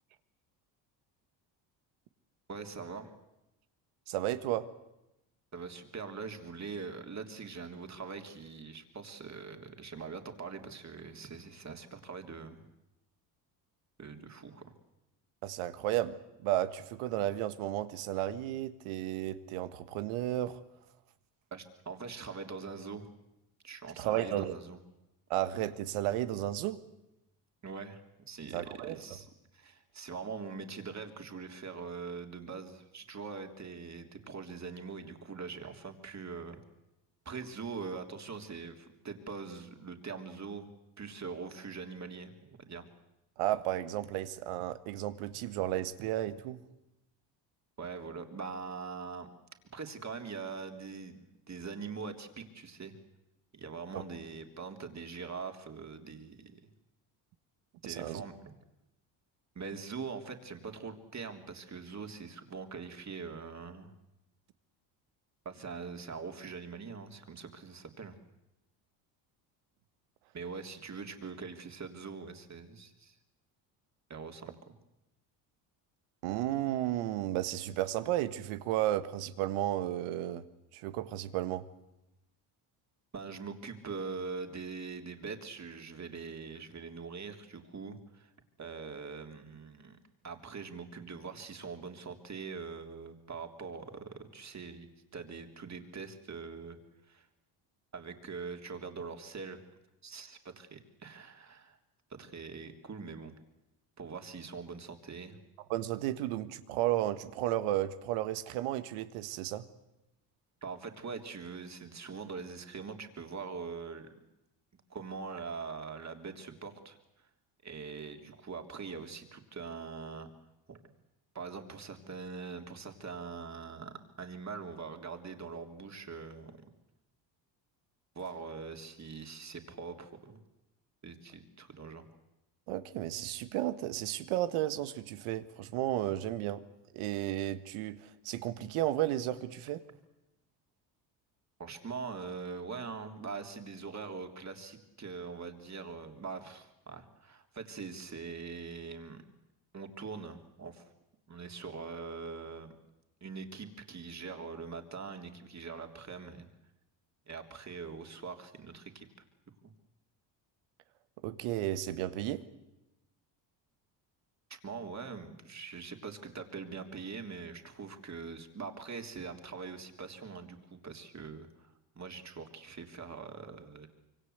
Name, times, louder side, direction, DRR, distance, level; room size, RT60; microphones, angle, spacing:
voice 1, 2.5-3.1 5.5-12.7 14.0-14.6 21.5-23.1 23.6-24.8 27.6-28.0 28.3-36.6 37.3-40.7 41.0-42.9 47.8-49.3 49.7-53.0 53.5-56.6 57.8-58.4 59.6-63.9 65.5-68.2 70.3-73.2 74.1-74.7 83.1-88.3 88.6-90.0 90.2-96.8 97.1-97.3 97.9-99.6 100.0-101.8 102.1-103.4 104.0-105.4 110.6-114.1 114.9-117.0 117.6-120.3 120.7-120.8 121.4-126.6 128.2-130.4 131.0-132.0 141.6-149.2 149.7-150.8 151.3-152.7 153.2-156.5 157.3-159.1 159.6-159.7 164.5-173.9, right 5 dB, 35° right, 6 dB, 3.5 m, -43 dB
voice 2, 4.1-4.7 15.4-20.6 24.0-24.5 25.3-26.8 28.5-29.0 43.4-46.6 57.8-58.2 76.2-80.4 80.7-81.7 105.7-109.6 132.7-136.6 136.9-139.8 161.2-162.4, right 14 dB, 80° right, 13 dB, 1.6 m, -33 dB
26.0 x 24.0 x 8.1 m, 0.92 s
supercardioid pair, 75°, 49 cm